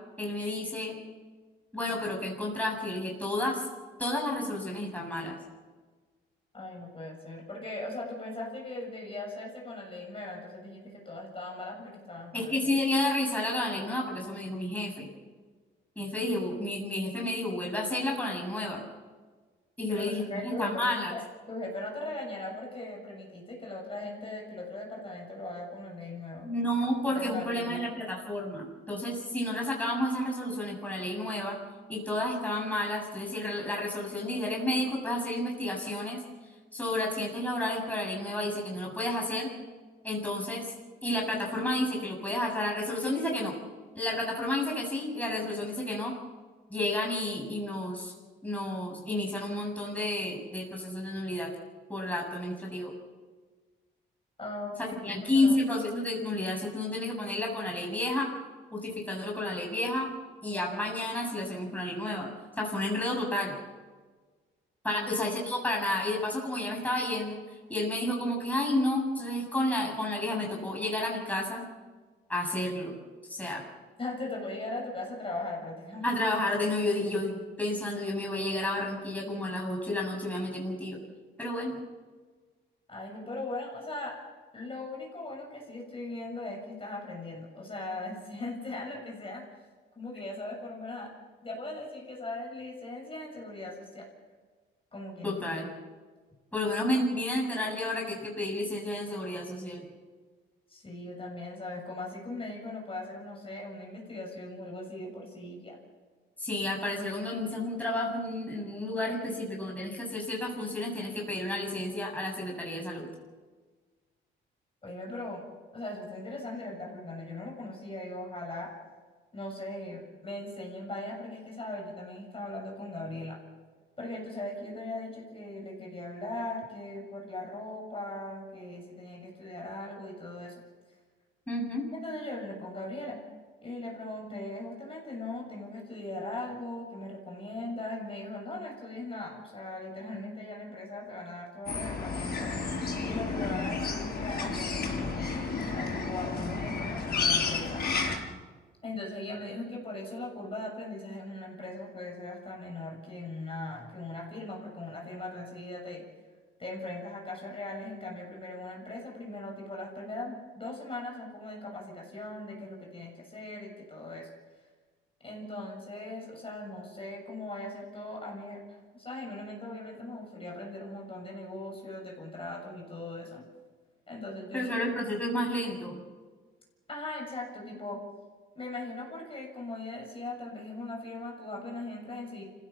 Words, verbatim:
él me dice, bueno, pero ¿qué encontraste? Y le dije, todas, todas las resoluciones están malas. Ay, no puede ser. Porque, o sea, tú pensaste que debía hacerse con la ley nueva, entonces dijiste que todas estaban malas porque estaban Es que malas. sí debía de revisarla con la ley nueva porque eso me dijo mi jefe. Mi jefe, dijo, mi, mi jefe me dijo, vuelve a hacerla con la ley nueva. Y yo le Pero tu dije, jefe, todas tu están jefe no malas. te, tu jefe no te regañará porque permitiste que la otra gente, que el otro departamento lo haga con la ley nueva, No, a porque es un pesar de problema de ti. la plataforma. Entonces, si nosotros sacábamos esas resoluciones con la ley nueva y todas estaban malas, es decir, la, la resolución dice, eres médico y puedes hacer investigaciones sobre accidentes laborales, pero la ley nueva dice que no lo puedes hacer, entonces, y la plataforma dice que lo puedes hacer, la resolución dice que no, la plataforma dice que sí y la resolución dice que no, llegan y, y nos, nos inician un montón de, de procesos de nulidad por el acto administrativo. Ah, O sea, ok, tenían quince bueno. procesos de nulidad, entonces tú no tienes que ponerla con la ley vieja, justificándolo con la ley vieja, y ya mañana si la hacemos con la ley nueva. O sea, fue un enredo total. Para, o sea, hice todo para nada. Y de paso, como ya me estaba yendo, y él me dijo como que, ay, no, entonces con la, con la vieja me tocó llegar a mi casa a hacerlo. O sea, Te tocó llegar a tu casa a trabajar a prácticamente. trabajar de nuevo. Y yo, yo pensando, yo me voy a llegar a Barranquilla como a las ocho de la noche, me voy a meter un tiro. Pero bueno, Ay, no, pero bueno, o sea, lo único bueno que sí estoy viendo es que estás aprendiendo. O sea, sea, sea lo que sea, como que ya sabes por lo menos, ya puedes decir que sabes licencia en seguridad social, como quien dice. total. Por lo menos me vine a enterar yo ahora que hay que pedir licencia de seguridad social. Sí, yo también, ¿sabes? Como así que un médico no puede hacer, no sé, una investigación o algo así de por sí y ya. Sí, al parecer cuando inicias un trabajo en un, en un lugar específico, cuando tienes que hacer ciertas funciones, tienes que pedir una licencia a la Secretaría de Salud. Oye, pero, o sea, eso está interesante, ¿verdad? Porque bueno, yo no lo conocía y ojalá, no sé, me enseñen vainas, porque es que, ¿sabes? Yo también estaba hablando con Gabriela. Porque tú sabes que yo te había dicho que le quería hablar, que por la ropa, que si tenía que estudiar algo y todo eso. Ujú. Entonces yo hablé con Gabriela y le pregunté justamente, no, tengo que estudiar algo, ¿qué me recomiendas? Y me dijo, no, no estudies nada, o sea, literalmente ya la empresa te van a dar todas las herramientas y lo que te van a decir sea algo, algo, algo nuevo, así en la empresa. Entonces ella me dijo que por eso la curva de aprendizaje en una empresa puede ser hasta menor que en una, que en una firma, porque en una firma tú enseguida te, te enfrentas a casos reales, en cambio primero en una empresa, primero tipo las primeras dos semanas son como de capacitación, de qué es lo que tienes que hacer y que todo eso. Entonces, o sea, no sé cómo vaya a ser todo. A mí, o sea, genuinamente obviamente me gustaría aprender un montón de negocios, de contratos y todo eso. Entonces yo Pero claro, el sí. proceso es más lento. Ajá, exacto, tipo, me imagino porque como ella decía, tal vez en una firma tú apenas entras en sí,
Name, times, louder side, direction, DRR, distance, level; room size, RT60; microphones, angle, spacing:
voice 1, 0.2-1.0 1.7-3.7 4.0-5.4 12.3-15.1 16.0-18.8 19.8-21.1 26.4-31.6 31.9-36.2 36.7-39.5 40.0-40.7 41.0-43.6 43.9-46.1 46.7-48.1 48.4-51.5 51.9-52.9 54.8-58.3 58.7-60.1 60.4-62.3 62.6-63.6 64.8-67.4 67.7-71.7 72.3-72.9 73.3-73.6 76.0-81.0 81.4-81.8 95.2-95.7 96.5-99.9 106.4-113.1 131.5-131.9 174.5-176.0, left 1 dB, 10° left, -1 dB, 7.2 m, -31 dB
voice 2, 6.5-12.7 19.9-21.2 21.5-26.5 27.1-27.9 54.4-55.6 64.9-65.1 74.0-76.5 82.9-84.2 84.5-89.4 90.0-91.1 91.4-94.1 94.9-95.4 100.7-105.8 114.8-115.5 115.7-118.7 119.3-123.4 124.0-130.5 131.9-133.2 133.6-147.8 148.8-156.0 156.6-164.3 165.2-173.4 174.1-174.8 176.9-178.0 178.6-182.4, left 2 dB, 25° left, -1 dB, 7.0 m, -39 dB
sound 1, 141.7-148.2, left 4 dB, 50° left, 7.4 m, -31 dB
27.0 x 17.0 x 7.5 m, 1.4 s
cardioid pair, 90°, 20 cm